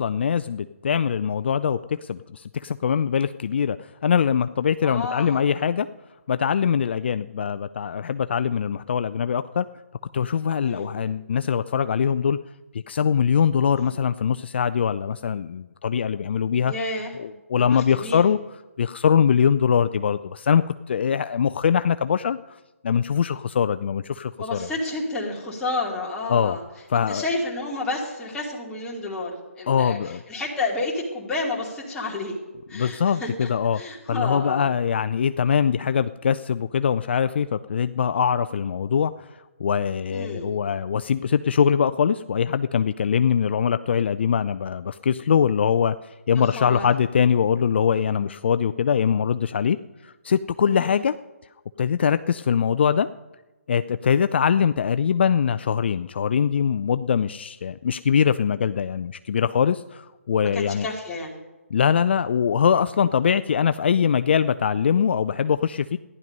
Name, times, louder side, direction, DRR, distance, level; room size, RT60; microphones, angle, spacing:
voice 1, 0.0-5.9 6.3-9.7 10.1-12.4 12.7-16.7 17.1-18.4 18.8-24.7 26.3-26.6 26.9-27.2 29.7-30.2 32.7-33.8 34.1-49.8 50.0-51.2 51.8-53.1 53.7-60.9 61.7-66.0, left 7 dB, 50° left, 12 dB, 0.4 m, -22 dB
voice 2, 4.8-5.4 10.6-10.9 13.7-13.9 16.6-17.1 17.6-18.2 24.4-26.6 27.1-32.3 32.7-34.7 40.1-40.5 46.3-46.9 50.7-51.0 60.5-61.3, left 2 dB, 10° left, -4 dB, 2.4 m, -30 dB
15.0 x 11.0 x 5.4 m, 1.1 s
hypercardioid pair, 160°, 8 cm